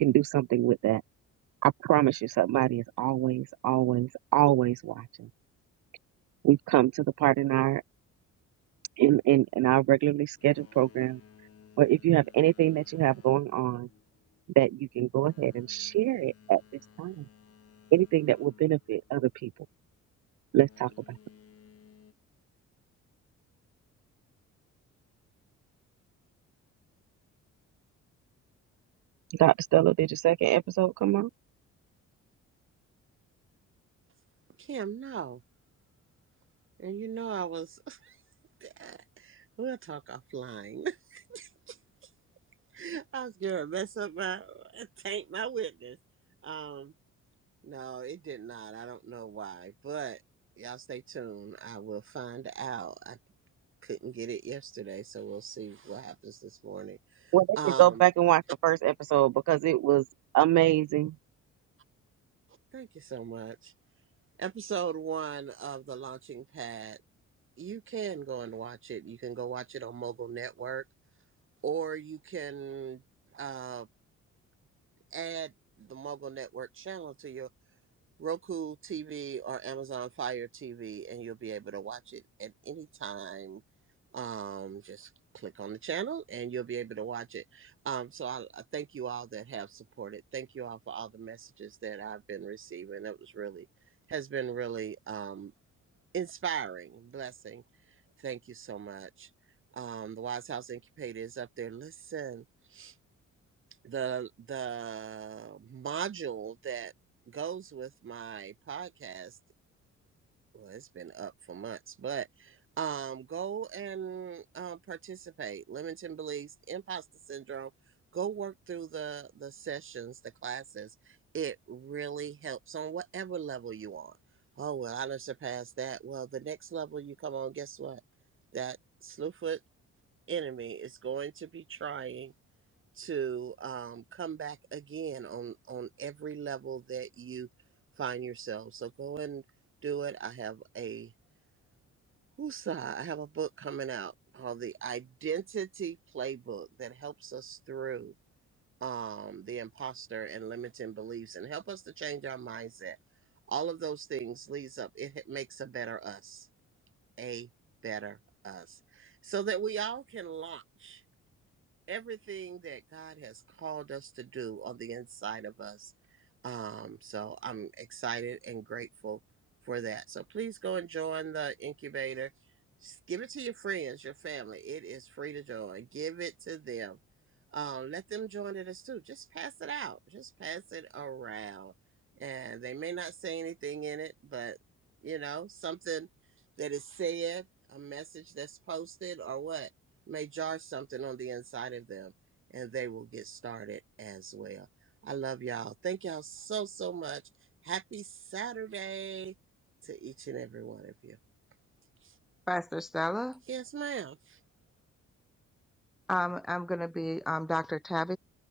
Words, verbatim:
can do something with that. I promise you somebody is always, always, always watching. We've come to the part in our in, in, in our regularly scheduled program where if you have anything that you have going on, that you can go ahead and share it at this time. Anything that will benefit other people. Let's talk about it. Doctor Stella, did your second episode come on? Kim, no. And you know I was... We'll talk offline. I was going to mess up my... taint my witness. Um, no, it did not. I don't know why. But y'all stay tuned. I will find out. I couldn't get it yesterday, so we'll see what happens this morning. Well, they should go Um, back and watch the first episode because it was amazing. Thank you so much. Episode one of The Launching Pad. You can go and watch it. You can go watch it on Mogul Network, or you can uh, add the Mogul Network channel to your Roku T V or Amazon Fire T V, and you'll be able to watch it at any time. Um, just click on the channel and you'll be able to watch it. Um, so I, I thank you all that have supported. Thank you all for all the messages that I've been receiving. It was really, has been really um, inspiring, blessing. Thank you so much. Um, the Wise House Incubator is up there. Listen, the the module that goes with my podcast, well, it's been up for months, but um, go and uh, participate. Limiting beliefs, imposter syndrome. Go work through the the sessions, the classes. It really helps on whatever level you on. Oh well, I done surpassed that. Well, the next level you come on, guess what? That Slewfoot enemy is going to be trying to um, come back again on on every level that you find yourself. So go and do it. I have a Woosa, I have a book coming out called The Identity Playbook that helps us through um, the imposter and limiting beliefs and help us to change our mindset. All of those things leads up. It, it makes a better us, a better us, so that we all can launch everything that God has called us to do on the inside of us. Um, so I'm excited and grateful for that. So please go and join the incubator. Just give it to your friends, your family. It is free to join. Give it to them. Um, let them join it as too. Just pass it out. Just pass it around. And they may not say anything in it, but you know, something that is said, a message that's posted or what, may jar something on the inside of them, and they will get started as well. I love y'all. Thank y'all so, so much. Happy Saturday to each and every one of you. Pastor Stella, Yes, ma'am. um, I'm going to be um, Doctor Tabitha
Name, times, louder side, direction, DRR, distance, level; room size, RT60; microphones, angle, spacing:
voice 1, 0.0-1.0 1.6-5.0 6.4-7.8 9.0-11.2 11.8-13.9 14.6-16.6 17.0-17.2 17.9-19.5 20.5-20.9 29.4-31.3 57.3-60.0 60.3-61.1, right 16 dB, 70° right, 0.7 m, -24 dB
Boat Water vehicle, 10.3-19.7 20.5-22.1, left 7 dB, 50° left, 5.9 m, -58 dB
voice 2, 34.6-35.4 36.8-38.2 38.6-41.8 42.7-46.0 46.4-46.9 47.6-50.2 50.6-53.2 53.8-58.1 62.7-63.7 64.4-67.0 67.6-70.8 71.6-73.0 73.3-73.9 75.1-75.5 75.8-77.5 78.2-83.6 84.1-93.7 94.1-95.5 96.1-97.6 98.2-99.3 99.7-102.4 102.7-102.9 103.8-106.9 107.3-109.4 110.5-117.7 118.1-124.2 124.6-128.0 128.5-129.6 130.3-132.3 133.0-137.5 138.0-139.4 139.8-141.1 142.4-148.1 148.8-153.0 153.5-156.5 157.2-157.5 157.8-158.2 158.4-161.0 161.9-165.9 166.4-169.2 169.6-172.3 172.8-177.0 177.5-181.7 182.2-184.6 185.0-186.1 186.6-189.7 190.1-192.1 192.5-194.7 195.0-197.2 197.6-199.3 199.8-201.2 202.0-202.1 203.5-204.4, right 8 dB, 40° right, 1.2 m, -38 dB
voice 3, 202.5-203.4 206.1-208.2, left 1 dB, ahead, 1.1 m, -32 dB
open air
cardioid pair, 90°, 30 cm